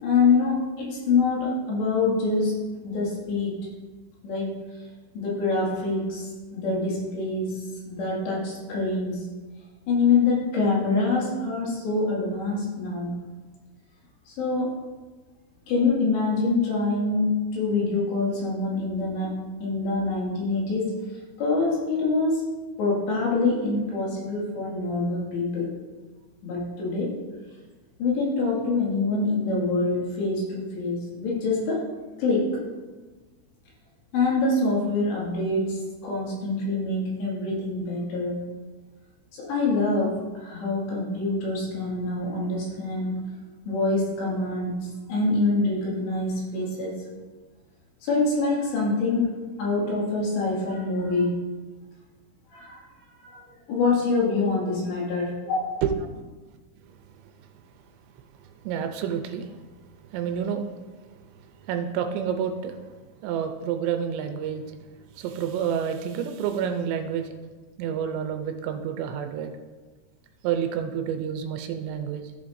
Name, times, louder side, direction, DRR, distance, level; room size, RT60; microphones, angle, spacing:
voice 1, 0.0-2.6 2.8-3.7 4.2-4.6 5.1-9.2 9.9-13.2 14.3-14.8 15.7-20.9 21.4-22.5 22.8-25.7 26.4-27.2 28.0-31.9 32.2-32.6 34.1-38.4 39.3-43.2 43.7-47.0 48.0-51.4 52.5-52.8 53.2-53.4 53.7-55.6, left 3 dB, 75° left, -5 dB, 4.3 m, -25 dB
voice 2, 55.6-56.0 56.9-57.0 58.4-59.6 60.1-60.7 61.2-62.8 63.2-64.8 65.1-67.3 67.8-69.5 70.4-72.3, right 8 dB, 80° right, 6 dB, 2.7 m, -29 dB
14.5 x 7.0 x 2.6 m, 1.3 s
omnidirectional pair, 5.1 m